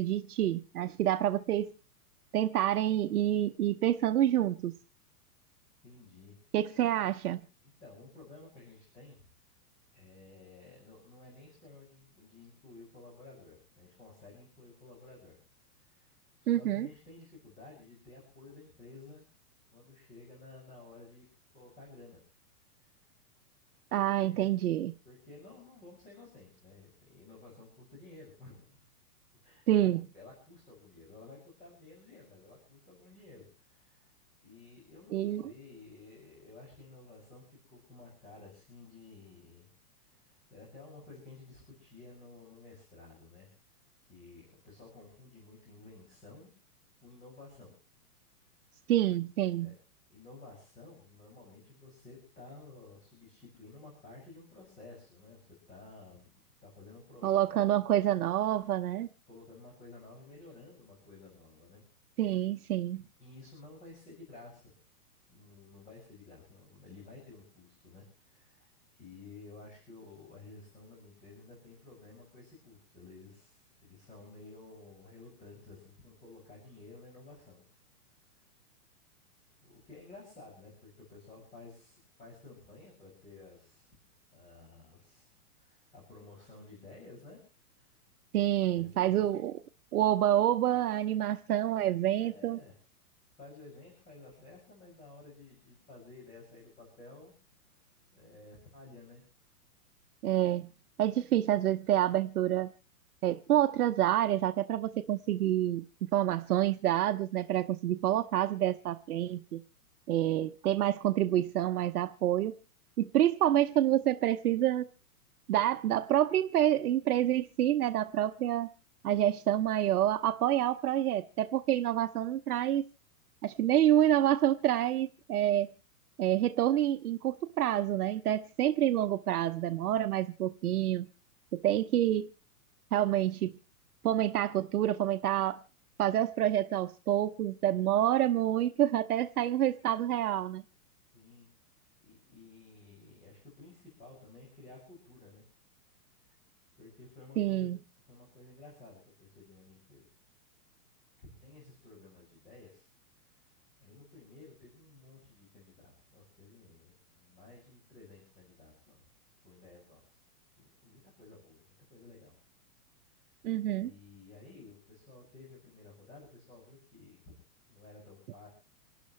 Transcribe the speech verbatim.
de ti. Acho que dá para vocês tentarem ir, ir pensando juntos. O Entendi. que que você acha? Então, um problema que a gente tem é, não, não é nem esse problema de, de incluir o colaborador. A gente consegue incluir o colaborador. Só que a Uhum. gente tem dificuldade de ter apoio da empresa quando chega na, na hora de colocar grana. Ah, Porque, entendi. porque não, não vamos ser inocentes, né? Inovação custa dinheiro. Ela, Sim. ela custa algum dinheiro. Ela vai custar menos dinheiro, mas ela custa algum dinheiro. E eu não E sei, eu acho que a inovação ficou com uma cara assim de. Era até uma coisa que a gente discutia no, no mestrado, né? Que o pessoal confunde muito invenção com inovação. sim, sim. Né? Inovação, normalmente você está substituindo uma parte de um processo, né? Você está tá fazendo um processo, Colocando uma coisa nova, né? colocando uma coisa nova e melhorando uma coisa nova, né? Sim, sim. E isso não vai ser de graça. Não, não vai ser de graça, não. Ele vai ter um custo, né? E eu acho que o- a gestão da minha empresa ainda tem problema com esse custo. Eles, eles são meio relutantes assim com colocar dinheiro na inovação. O que é engraçado, né? Porque o pessoal faz, faz campanha para ter as, as- a promoção de ideias, né? Sim, Mas faz nunca. o o oba-oba, a animação, o evento. É, faz o evento, faz a festa, mas na hora de, de fazer a ideia sair do papel, é, falha, né? É, é difícil, às vezes, ter abertura, é, com outras áreas, até para você conseguir informações, dados, né, para conseguir colocar as ideias para frente, é, ter mais contribuição, mais apoio, e principalmente quando você precisa da, da própria empe- empresa em si, né, da própria a gestão maior, apoiar o projeto. Até porque inovação não traz, acho que nenhuma inovação traz é, é, retorno em, em curto prazo, né? Então é sempre em longo prazo, demora mais um pouquinho. Você tem que realmente fomentar a cultura, fomentar, fazer os projetos aos poucos, demora muito até sair um resultado real, né? Sim. E, e acho que o principal também é criar cultura, né? Porque foi uma coisa, Sim, foi uma coisa engraçada que eu percebi na minha empresa. Tem esses programas de ideias, aí no primeiro teve um monte de candidatos. Nossa, teve mais de trezentos candidatos lá, com ideias nossas. Muita coisa boa, muita coisa legal. uhum, E aí o pessoal teve a primeira rodada, o pessoal viu que não era tão fácil,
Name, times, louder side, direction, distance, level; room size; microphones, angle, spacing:
voice 1, 0.0-1.7 2.3-4.8 6.5-7.4 16.5-16.9 23.9-24.9 29.7-30.0 35.1-35.4 48.9-49.7 57.2-59.1 62.2-63.0 88.3-89.5 89.9-92.6 100.2-100.7 101.0-102.7 103.2-109.6 110.1-112.5 113.0-114.9 115.5-118.7 119.0-122.8 123.4-125.7 126.2-131.1 131.5-132.3 132.9-133.5 134.0-135.6 136.0-140.6 147.4-147.8 163.4-163.9, right 12 dB, 70° right, 0.8 m, -28 dB
voice 2, 5.8-6.9 7.6-9.2 9.9-15.3 15.7-19.2 19.7-21.3 21.5-22.2 22.8-22.9 23.9-28.9 29.4-34.1 34.4-39.7 40.0-43.5 44.0-46.5 47.0-47.7 49.6-49.7 50.1-57.5 59.3-61.8 63.2-64.7 65.3-68.7 68.9-77.6 78.1-78.5 79.6-83.9 84.3-85.3 85.5-87.4 87.7-88.0 88.4-89.3 92.2-92.7 93.4-97.3 97.6-97.9 98.1-99.2 141.1-141.5 142.0-145.4 146.0-146.4 146.8-147.7 148.1-150.1 151.2-152.9 153.1-153.5 153.8-159.0 159.4-160.2 160.6-162.3 163.1-163.3 163.7-167.2 167.7-168.5, left 3 dB, 15° left, 6.6 m, -53 dB
27.5 x 12.5 x 3.2 m
hypercardioid pair, 170°, 46 cm